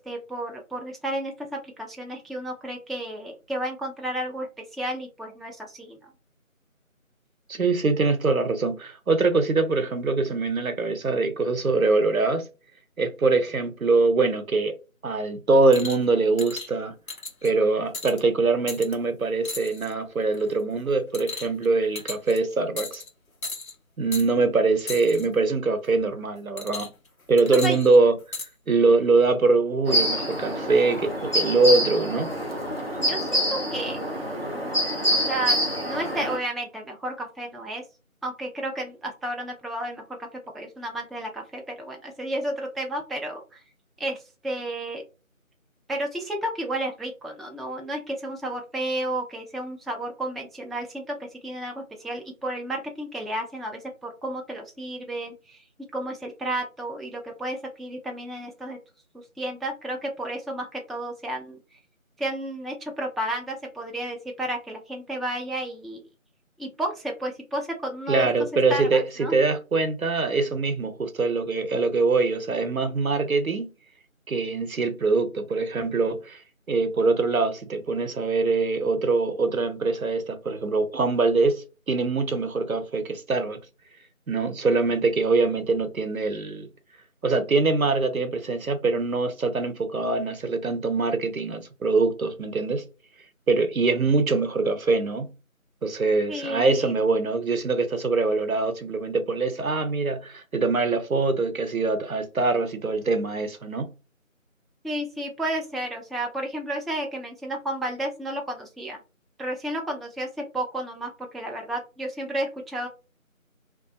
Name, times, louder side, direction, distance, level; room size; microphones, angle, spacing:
voice 1, 0.0-6.0 27.6-27.8 33.0-34.0 34.5-37.8 38.2-40.0 40.5-43.6 44.0-45.0 45.9-55.6 55.9-58.8 59.1-61.8 62.2-66.0 66.6-68.3 68.7-69.4 96.3-96.9 104.8-109.0 109.4-110.3 110.5-112.9, right 1 dB, ahead, 0.4 m, -32 dB
voice 2, 7.5-12.4 13.0-14.7 15.0-16.9 17.4-23.0 24.0-26.9 27.3-28.2 28.7-32.3 68.1-73.7 74.3-76.4 76.7-83.6 84.3-86.7 87.2-92.8 93.5-95.3 95.8-103.9, right 3 dB, 80° right, 0.7 m, -23 dB
sound 1, 15.7-16.0 16.4-16.7 17.1-17.5 17.9-18.2 18.7-18.9 19.4-19.9 20.3-20.6 21.1-21.7 22.0-22.4 22.8-23.1 23.4-23.7 24.1-24.3 24.9-25.3 26.6-27.1 27.4-28.5 29.3-29.4, left 3 dB, 85° left, 0.8 m, -36 dB
sound 2, 29.9-36.4, equal, 45° left, 0.6 m, -26 dB
2.4 x 2.2 x 2.5 m
figure-of-eight pair, 180°, 41 cm